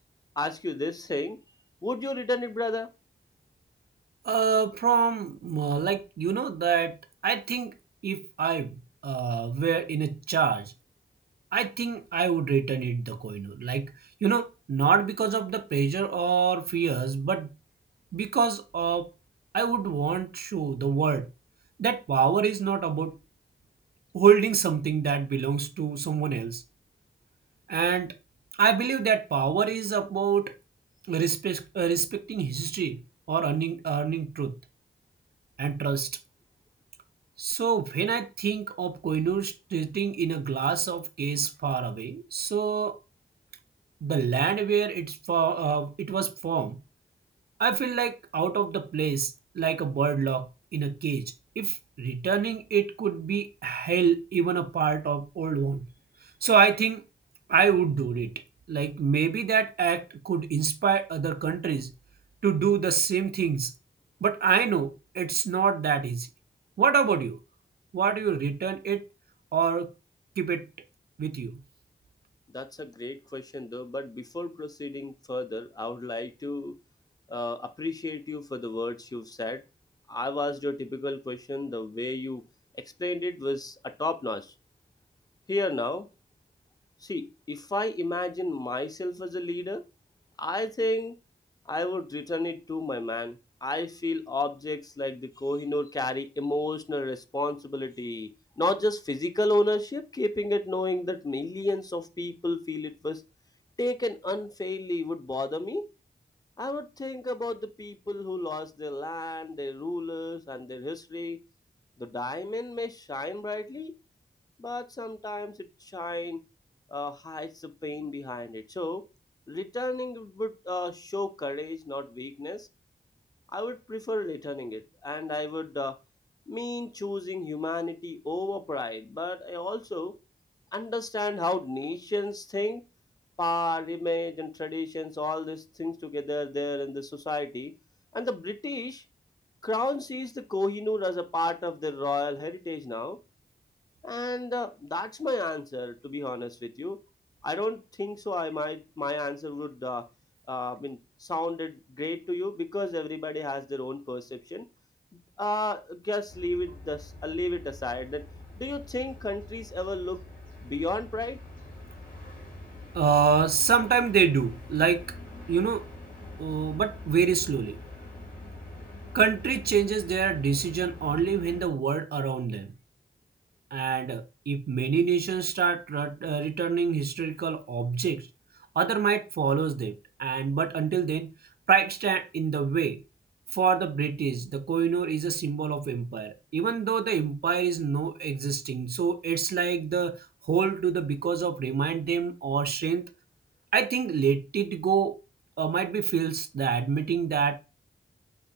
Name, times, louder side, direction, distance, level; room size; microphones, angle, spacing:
voice 1, 0.4-1.4 1.8-2.9 72.5-76.8 77.3-79.6 80.1-82.4 82.7-84.5 85.5-86.1 87.0-89.8 90.4-91.2 91.7-98.3 98.6-103.2 103.8-105.8 106.6-111.4 112.0-113.9 114.6-116.4 116.9-119.0 119.5-122.7 123.5-126.0 126.5-130.1 130.7-132.8 133.4-137.7 138.1-139.0 139.6-143.2 144.0-147.0 147.4-150.0 150.5-154.6 155.1-158.2 158.6-160.2 160.6-161.4, left 2 dB, 20° left, 0.4 m, -32 dB
voice 2, 4.2-7.0 7.2-7.7 8.0-8.8 9.0-10.7 11.5-13.9 14.2-17.5 18.1-19.1 19.5-21.3 21.8-23.2 24.1-26.6 27.7-28.2 28.6-30.5 31.1-33.0 33.3-34.6 35.6-36.2 37.4-43.0 44.0-46.8 47.6-55.9 56.4-57.0 57.5-58.3 58.7-61.9 62.4-63.7 64.2-66.3 66.8-67.4 67.9-69.0 69.5-69.9 70.4-70.7 71.2-71.6 162.9-165.0 165.5-165.8 166.4-167.8 169.1-172.7 173.7-178.3 178.8-181.3 181.7-183.0 183.5-190.2 190.5-193.0 193.7-195.2 195.6-197.6, right 7 dB, 55° right, 0.4 m, -26 dB
sound 1, 156.3-171.7, left 2 dB, 45° left, 1.3 m, -44 dB
5.2 x 2.1 x 2.5 m
cardioid pair, 50°, 19 cm